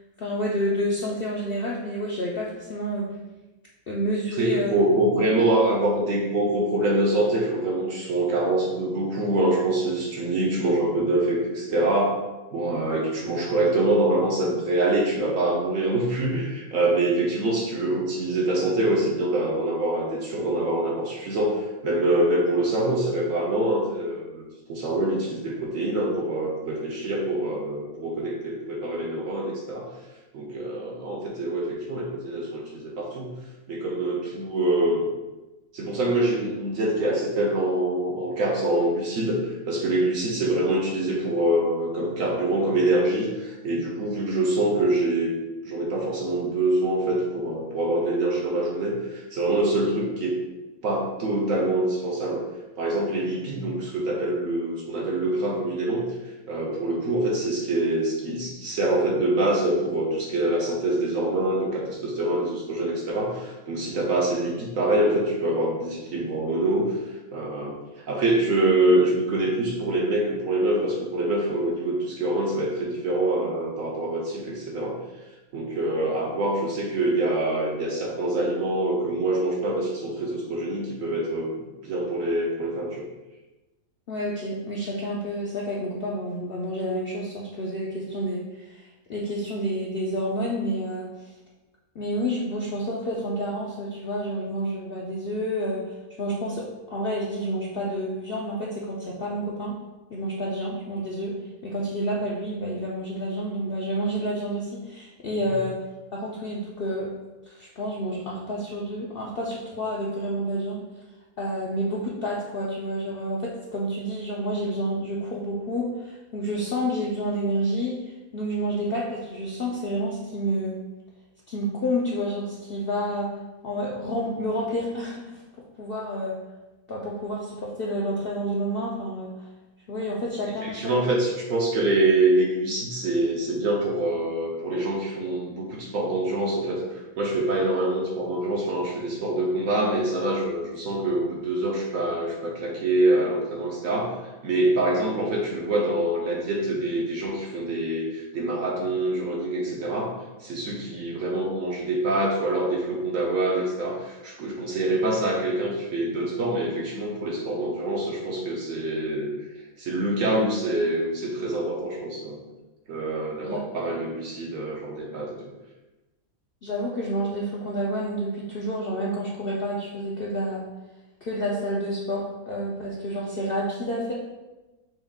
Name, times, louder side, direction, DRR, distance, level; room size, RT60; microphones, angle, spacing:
voice 1, 0.2-3.1 3.9-4.8 84.1-88.8 89.1-91.1 92.0-99.8 100.1-101.3 101.6-107.1 107.5-110.8 111.4-120.8 121.5-123.3 123.6-125.4 125.8-126.4 126.9-129.3 129.9-131.0 163.4-163.7 166.6-170.7 171.2-174.1, equal, 55° left, -4 dB, 0.6 m, -29 dB
voice 2, 4.4-12.1 12.5-24.4 24.7-29.9 30.3-33.3 33.7-35.0 35.7-45.3 45.6-50.4 50.8-52.4 52.8-56.1 56.5-67.0 67.3-67.8 68.1-75.0 75.5-83.1 130.6-144.1 144.4-150.1 150.4-159.3 159.8-162.4 162.9-165.4, right 1 dB, 65° right, -2 dB, 1.1 m, -25 dB
6.0 x 2.3 x 3.5 m, 1.1 s
omnidirectional pair, 1.5 m